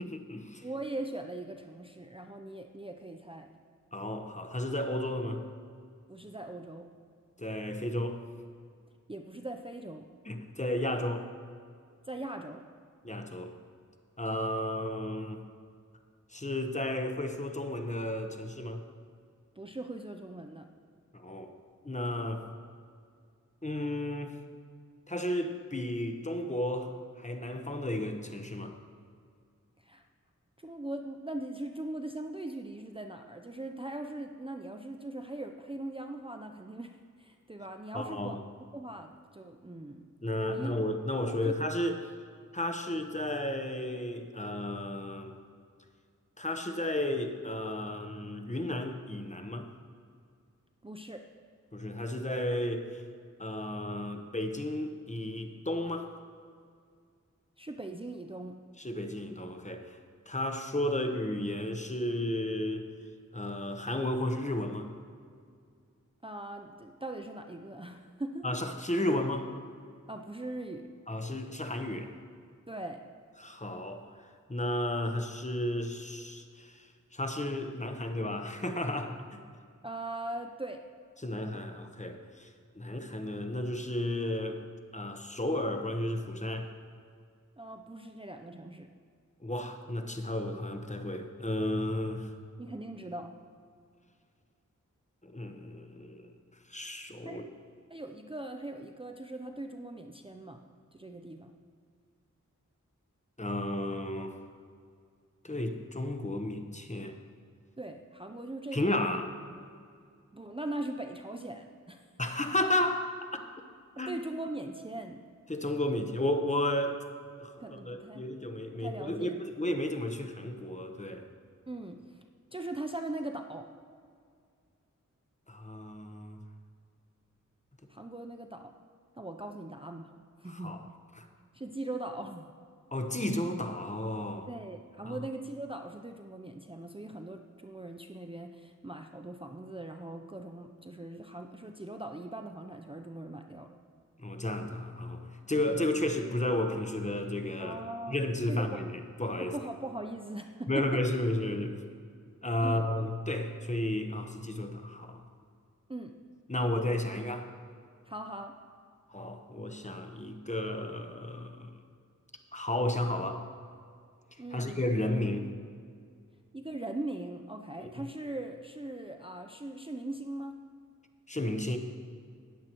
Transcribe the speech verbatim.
我也选了一个城市，然后你也你也可以猜，哦，好，它是在欧洲的吗？不是在欧洲，在非洲？也不是在非洲，在亚洲？在亚洲，亚洲。嗯，是在会说中文的城市吗？不是会说中文的，然后那嗯，它是比中国还南方的一个城市吗？中国那你是中国的相对距离是在哪儿？就是它要是那你要是就是黑尔黑龙江的话，那肯定是对吧？你要是广东哦，的话，就嗯，那那你我那我说一个，它是它是在呃，它是在呃云南以南吗？不是不是，它是在呃北京以东吗？是北京以东，是北京以东，OK。他说的语言是呃韩文或是日文吗？啊、到底是哪一个？啊、是是日文吗？啊，不是日语，啊、是是韩语。对，好，那是他是南韩对吧？呃，对，是南韩，OK。南韩的那就是呃首尔，不然就是釜山。呃，不是这两个城市，哇，那其他的我好像不太会。嗯你肯定知道。嗯，首还有还有一个还有一个就是他对中国免签嘛，就这个地方。嗯，对中国免签。对，韩国就这平个壤。不，那那是北朝鲜，对中国免签，对中国免签，我我可能不呃太有点久没不太没我也我也了解。不我也没怎么去韩国，对。嗯，就是它下面那个岛，啊、韩国的那个岛。那我告诉你答案吧，好。是济州岛。哦，济州岛哦。对，韩国那个济州岛是对中国免签嘛，所以很多中国人去那边买好多房子，然后各种就是韩说济州岛的一半的房产全是中国人买掉了。哦，这样子啊。哦，这个这个确实不在我平时的这个认哦，知这个不范围内，不好意思。不好不好意思。没有，没事没事没事。嗯呃，对，所以啊、是济州岛。好，嗯，那我再想一个。好好好，我想一个。好，我想好了，它是一个人嗯，名。一个人名，OK，他是是啊、是是明星吗？是明星。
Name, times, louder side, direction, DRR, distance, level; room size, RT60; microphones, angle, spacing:
voice 1, 0.0-0.6 3.9-5.4 7.4-8.2 10.2-11.3 13.0-13.6 14.2-15.4 16.3-18.8 21.1-21.5 21.8-22.5 23.6-24.4 25.1-26.9 27.2-28.8 37.9-38.4 40.2-42.0 42.5-45.3 46.4-49.7 51.7-53.0 53.4-56.1 58.8-60.0 60.3-62.8 63.3-64.9 68.4-69.5 71.1-72.1 73.4-74.1 74.5-79.4 81.2-82.5 82.7-84.6 84.9-86.7 89.4-92.3 95.2-96.3 96.7-97.4 103.4-104.4 105.4-107.2 108.7-109.3 112.2-113.4 114.0-114.1 115.5-117.0 117.4-121.3 125.5-126.4 130.5-130.8 131.2-131.3 132.9-134.5 135.0-135.2 144.2-147.8 148.1-148.9 149.2-149.5 150.7-151.8 152.4-155.2 156.5-157.5 159.1-161.7 162.5-163.4 164.5-165.5 167.8-167.9 171.3-171.8, left 1 dB, 25° left, 5 dB, 0.9 m, -33 dB
voice 2, 0.6-3.5 6.1-6.9 9.1-10.1 12.1-12.6 19.6-20.7 29.8-30.0 30.6-38.4 38.7-40.0 40.5-40.7 41.3-41.6 50.8-51.3 57.6-58.6 66.2-68.5 70.1-70.8 72.7-73.0 79.8-80.8 87.6-88.9 92.6-93.3 97.2-97.5 97.9-100.6 100.9-101.6 107.8-109.2 109.5-109.6 110.3-112.1 114.1-115.2 117.6-118.2 118.8-119.3 121.7-122.2 122.5-123.7 127.9-128.7 129.2-130.1 130.4-130.8 131.5-132.5 133.2-133.3 134.5-143.8 145.5-145.8 147.6-148.2 148.5-148.8 149.4-151.0 152.6-152.9 155.9-156.1 158.1-158.5 164.4-164.8 166.5-170.6, right 1 dB, 15° right, 4 dB, 0.5 m, -40 dB
19.0 x 7.5 x 3.0 m, 2.2 s
wide cardioid pair, 45°, 31 cm